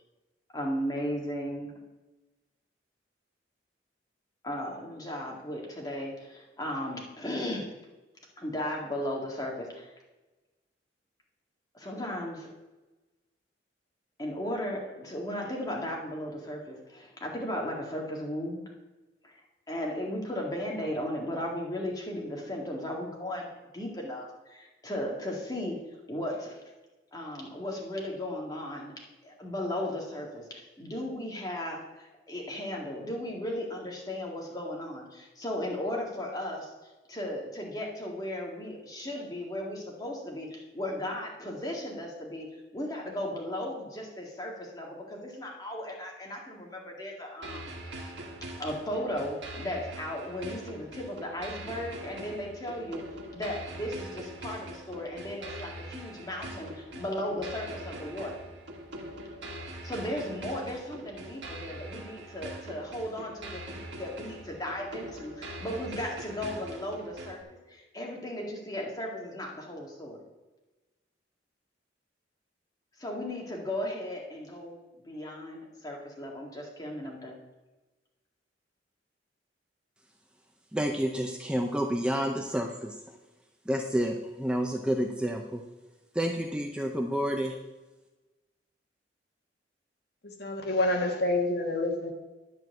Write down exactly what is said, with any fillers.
amazing um, job with today. Um, dive below the surface. Sometimes, in order to, when I think about diving below the surface, I think about like a surface wound. And it, we put a band-aid on it, but are we really treating the symptoms? Are we going deep enough to to see what's um, what's really going on below the surface? Do we have it handled? Do we really understand what's going on? So in order for us to to get to where we should be, where we're supposed to be, where God positioned us to be, we got to go below just this surface level, because it's not all. And I and I can remember there's a um a photo that's out where you see the tip of the iceberg, and then they tell you that this is just part of the story, and then it's like a huge mountain below the surface of the water. So there's more, there's something deeper there that we need to, to hold on to, that we, that we need to dive into, but we've got to go below the surface. Everything that you see at the surface is not the whole story. So we need to go ahead and go beyond surface level. I'm Just Kim, and I'm done. Thank you, Just Kim. Go beyond the surface. That's it. And that was a good example. Thank you, Deidre. Good morning. Just the only one on the stage that are listening.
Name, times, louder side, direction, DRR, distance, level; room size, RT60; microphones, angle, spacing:
voice 1, 0.5-1.7 4.4-7.7 8.4-9.9 11.7-12.5 14.2-18.6 19.2-19.4 19.7-25.8 26.1-26.6 27.1-28.9 29.2-36.7 37.1-42.5 42.7-48.1 48.6-53.0 53.3-58.4 59.8-67.4 67.7-70.2 73.0-77.4, left 1 dB, 20° left, -1 dB, 2.0 m, -36 dB
sound 1, 47.4-67.4, right 1 dB, 65° right, 1.9 m, -43 dB
voice 2, 80.7-83.0 83.7-85.6 86.1-87.6, equal, 5° right, 3 dB, 0.5 m, -29 dB
voice 3, 90.2-92.1, left 2 dB, 60° left, 3 dB, 1.4 m, -28 dB
11.0 x 4.6 x 7.9 m, 1.1 s
head